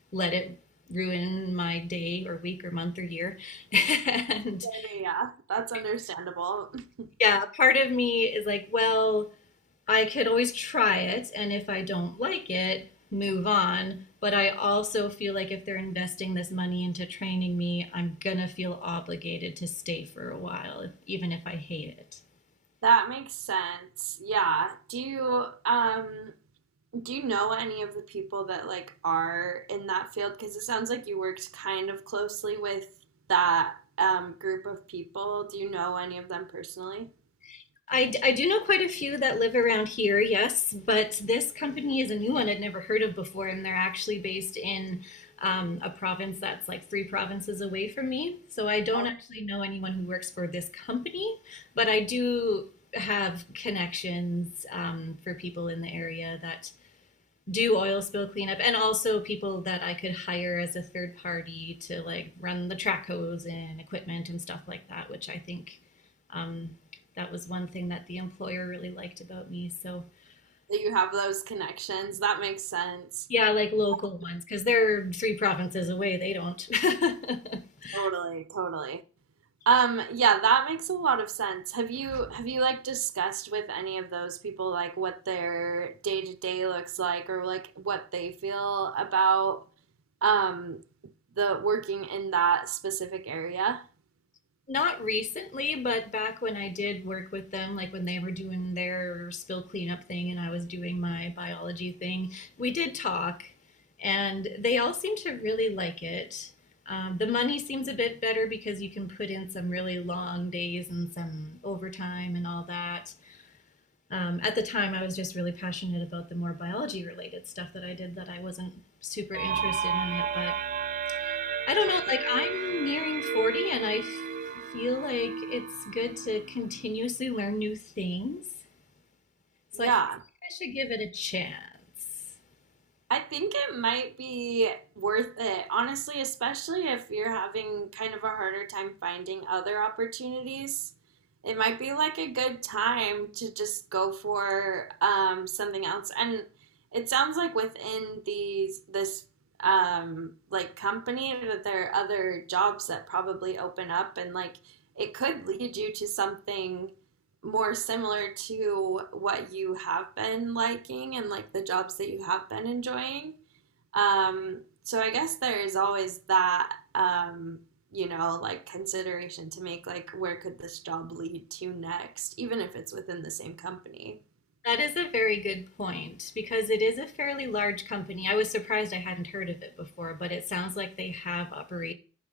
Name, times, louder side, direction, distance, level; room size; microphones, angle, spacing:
voice 1, 0.1-0.6 0.9-4.9 7.2-9.3 9.9-12.9 13.1-22.2 37.4-52.6 52.9-56.7 57.5-65.8 66.3-66.8 67.2-70.0 73.3-78.1 94.7-103.5 104.0-106.5 106.9-113.4 114.1-120.6 121.1-121.4 121.7-124.3 124.7-128.4 129.8-129.9 130.5-131.7 174.6-181.9, left 3 dB, 35° left, 0.8 m, -30 dB
voice 2, 4.6-7.1 22.8-26.3 26.9-32.9 33.3-37.1 48.9-49.1 70.7-73.1 77.9-79.0 79.7-89.6 90.2-90.8 91.4-93.8 121.9-122.0 129.7-130.2 133.1-140.8 141.4-146.5 146.9-149.2 149.6-154.5 155.0-156.9 157.4-163.4 163.9-167.6 167.9-174.2, right 6 dB, 85° right, 0.6 m, -29 dB
sound 1, 119.3-127.0, right 7 dB, 40° right, 0.3 m, -33 dB
9.7 x 5.7 x 3.8 m
head